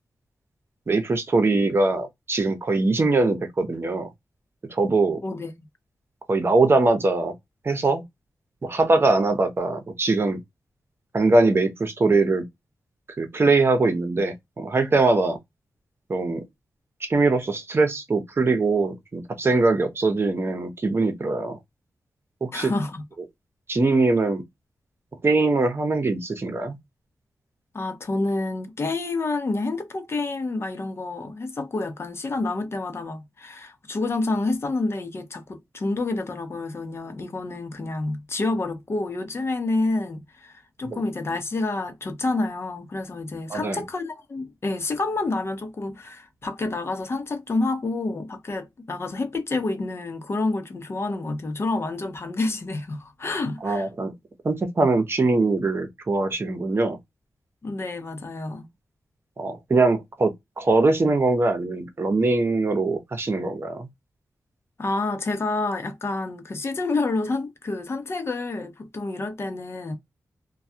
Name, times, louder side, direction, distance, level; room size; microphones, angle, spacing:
voice 1, 0.9-4.1 4.7-5.2 6.3-7.3 7.6-8.0 8.6-10.4 11.1-12.4 13.2-15.4 16.1-16.4 17.0-21.6 22.4-22.7 23.7-24.4 25.2-26.8 40.8-41.0 43.5-43.8 53.6-54.1 54.4-57.0 59.4-60.3 60.6-63.9, right 3 dB, 40° right, 0.8 m, -22 dB
voice 2, 22.5-23.1 27.7-53.9 57.6-58.7 64.8-70.0, left 2 dB, 40° left, 0.7 m, -28 dB
2.3 x 2.2 x 2.7 m
wide cardioid pair, 100°, 6 cm